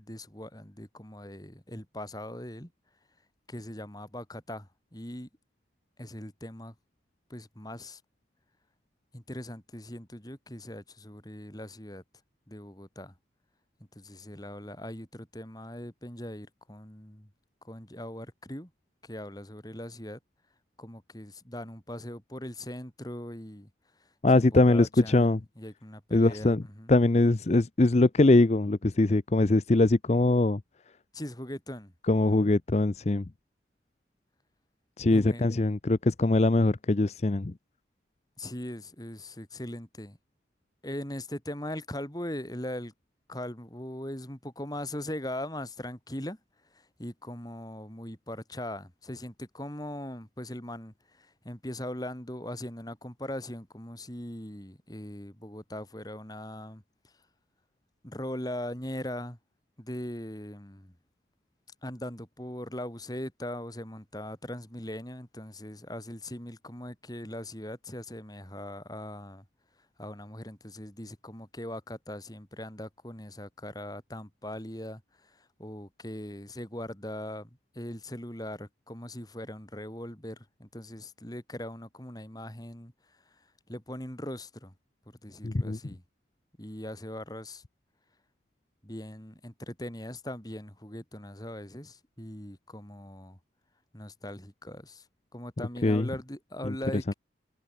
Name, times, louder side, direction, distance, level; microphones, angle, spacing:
voice 1, 0.0-2.7 3.5-5.3 6.0-6.7 7.3-8.0 9.1-12.0 12.5-13.1 13.9-17.3 17.6-18.7 19.0-20.2 20.8-23.7 24.0-26.9 31.1-31.9 32.2-32.5 35.1-35.5 38.4-40.2 40.8-42.9 43.3-46.4 46.7-56.8 58.0-59.4 59.8-60.9 61.8-69.4 70.0-77.5 77.7-82.9 83.7-84.7 85.1-86.0 86.6-87.6 88.8-93.4 93.9-95.0 95.3-97.1, left 1 dB, 20° left, 4.4 m, -40 dB
voice 2, 24.2-25.4 26.1-26.6 26.9-30.6 32.1-33.2 35.0-37.5 85.4-85.8 95.8-96.1 96.6-96.7 97.1-97.2, left 2 dB, 35° left, 0.6 m, -22 dB
head